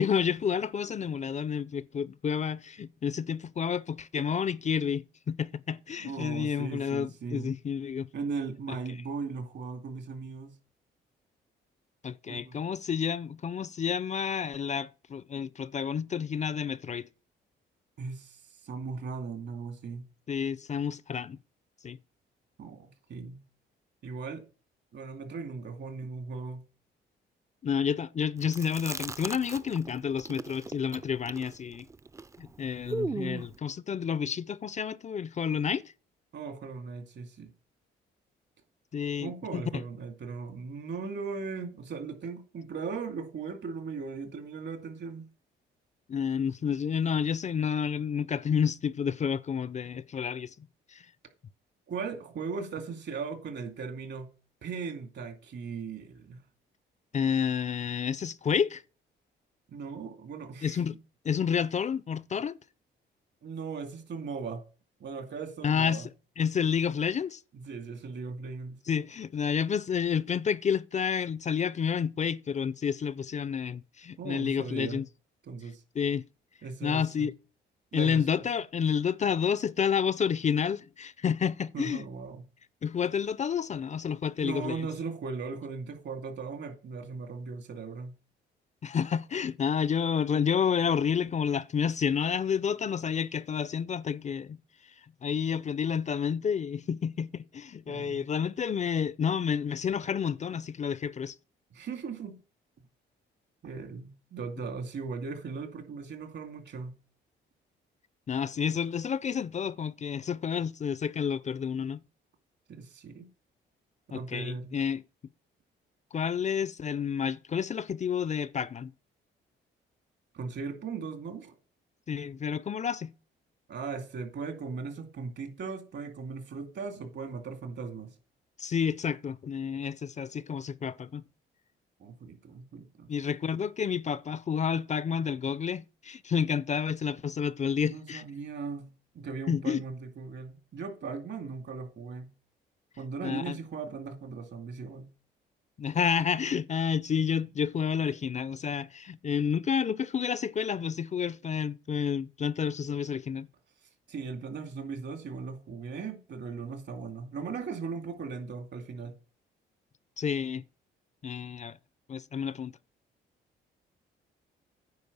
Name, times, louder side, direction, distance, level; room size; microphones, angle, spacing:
voice 1, 0.0-8.1 12.0-17.1 20.3-21.4 21.8-22.0 27.6-31.9 32.4-35.8 38.9-39.6 46.1-50.5 50.9-51.0 57.1-58.8 60.6-61.0 61.2-62.5 65.6-66.1 66.4-67.4 68.9-75.1 76.0-76.2 76.8-77.3 77.9-82.0 82.8-84.8 88.8-94.6 95.2-101.3 108.3-112.0 114.1-115.0 116.1-118.9 122.1-123.1 128.6-131.2 133.1-138.2 139.5-139.8 143.2-143.6 145.8-153.5 160.2-160.6 161.2-161.8 162.1-162.7, left 7 dB, 35° left, 0.5 m, -30 dB
voice 2, 6.0-7.5 8.1-10.5 12.3-12.6 18.0-20.0 22.6-23.4 24.0-24.4 24.9-26.7 36.3-37.5 39.2-45.2 51.9-54.3 54.6-56.4 59.7-60.8 63.4-64.6 65.0-66.1 67.5-68.8 74.2-75.0 75.5-75.8 76.6-77.3 77.9-78.5 81.7-82.4 84.4-88.1 97.9-98.2 101.7-102.4 103.6-107.0 112.7-113.3 114.1-114.8 120.3-121.6 123.7-128.1 132.0-133.1 137.8-142.3 143.0-145.0 154.1-159.2, right 5 dB, 60° right, 2.4 m, -38 dB
Chewing mastication, 28.4-29.9 30.2-33.6, right 3 dB, 15° right, 0.5 m, -37 dB
9.6 x 4.6 x 7.1 m
cardioid pair, 90°, 20 cm